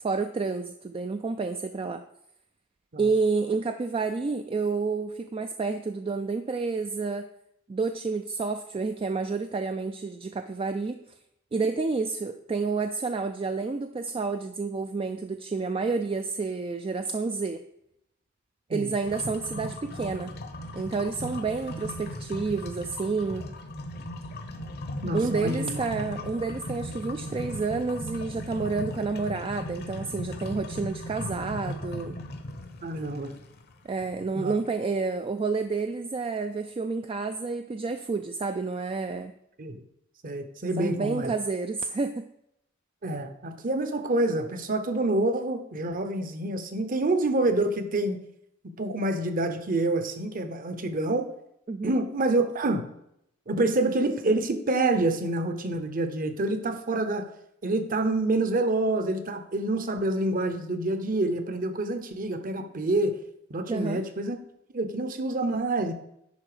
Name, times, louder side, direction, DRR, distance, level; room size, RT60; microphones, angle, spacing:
voice 1, 0.0-2.0 3.0-7.3 7.7-11.0 11.5-17.6 18.7-20.3 20.7-23.5 25.1-32.2 33.8-39.3 40.8-42.3 51.7-52.0 63.7-64.0, right 4 dB, 25° right, 8 dB, 0.3 m, -29 dB
sound 1, 19.0-34.9, left 1 dB, 50° left, 0.8 m, -38 dB
voice 2, 25.0-25.8 32.8-33.3 34.3-34.5 39.6-39.8 40.2-41.3 43.0-48.2 48.8-51.3 51.8-52.9 53.5-57.2 57.6-63.1 63.5-64.4 64.7-65.9, right 2 dB, 40° right, 9 dB, 0.8 m, -27 dB
10.5 x 4.3 x 5.0 m, 0.77 s
head